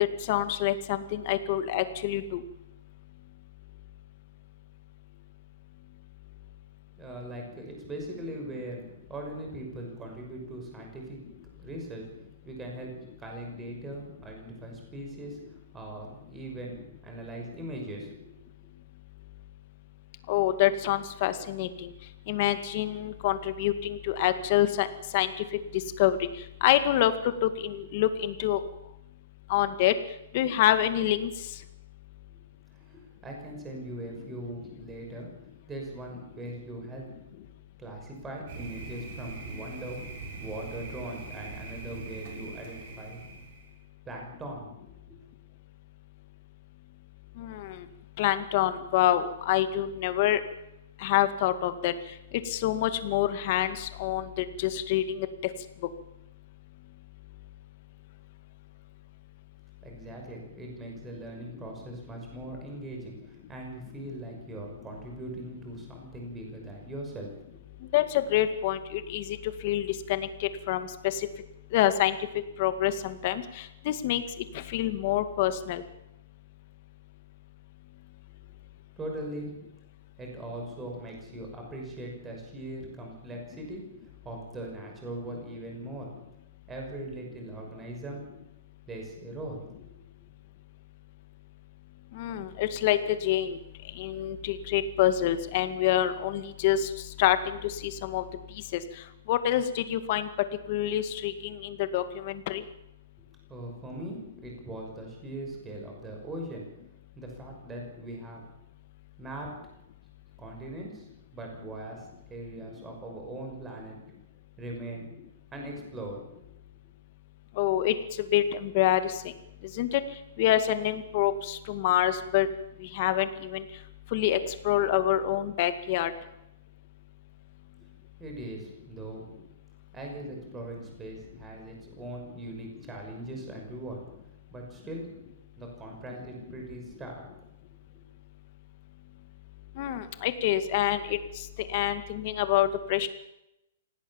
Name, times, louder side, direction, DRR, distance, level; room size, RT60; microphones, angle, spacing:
voice 1, 0.3-2.4 20.3-21.9 22.3-24.9 25.1-25.3 26.0-26.2 26.6-27.1 27.4-28.6 29.5-29.9 30.3-31.3 47.4-47.8 48.2-50.4 51.0-51.9 52.5-55.3 67.9-69.4 69.6-71.3 71.7-72.2 72.6-74.2 74.5-75.8 92.2-93.6 94.0-96.9 97.2-98.2 98.7-98.8 99.3-100.3 100.7-102.6 117.6-117.9 118.3-119.1 119.8-120.0 120.4-122.5 122.8-123.6 124.1-124.4 124.6-126.1 139.8-141.2 141.7-143.1, left 12 dB, 35° left, 10 dB, 2.1 m, -26 dB
voice 2, 7.0-8.8 9.1-11.2 11.6-12.1 12.4-12.9 13.2-18.1 32.7-35.3 35.7-37.0 37.8-40.1 40.3-43.2 44.0-44.7 45.1-45.2 59.8-67.3 79.0-79.5 80.2-83.8 84.2-86.1 86.7-88.2 88.9-89.6 103.5-104.2 104.4-106.7 107.2-108.4 109.2-109.5 110.4-114.2 114.6-115.1 115.5-116.5 127.8-127.9 128.2-129.3 129.9-134.0 134.5-135.1 135.6-137.2, right 1 dB, 10° right, 1 dB, 6.0 m, -40 dB
Thunder, 38.5-43.7, right 4 dB, 40° right, 6.3 m, -42 dB
26.0 x 18.0 x 7.3 m, 0.87 s
hypercardioid pair, 170°, 0 cm